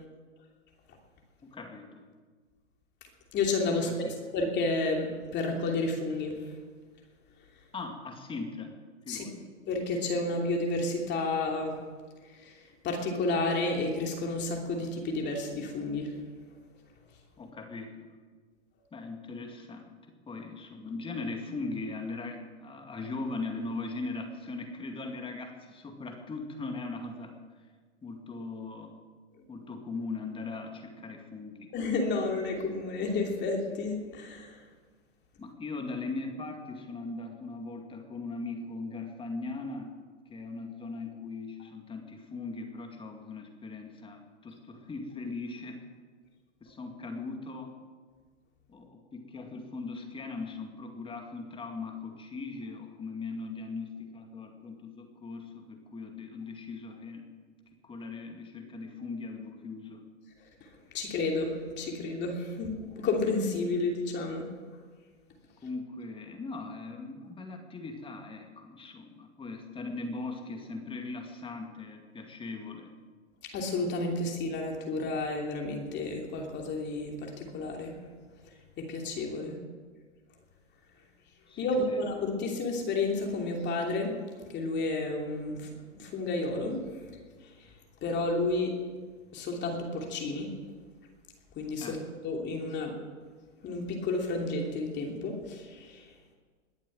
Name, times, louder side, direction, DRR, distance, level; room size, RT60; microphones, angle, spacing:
voice 1, 1.4-2.0 3.9-4.2 7.7-8.8 9.1-9.4 17.4-18.1 18.9-19.9 20.3-27.4 28.0-28.9 29.5-31.7 35.4-39.9 40.3-45.8 46.6-47.7 48.7-57.2 57.8-60.0 65.6-72.9 81.5-82.0 91.8-92.0, left 3 dB, 15° left, 3 dB, 2.2 m, -39 dB
voice 2, 3.3-3.9 4.3-6.3 9.1-9.2 9.7-11.7 12.4-12.5 12.8-16.1 31.7-34.5 60.9-64.5 73.5-77.9 78.8-79.5 81.6-84.1 84.5-85.7 86.0-86.8 88.0-88.7 89.3-90.5 91.6-92.0 92.2-92.9 93.6-96.0, left 3 dB, 30° left, 2 dB, 2.9 m, -31 dB
21.0 x 7.3 x 7.8 m, 1.5 s
hypercardioid pair, 115°, 36 cm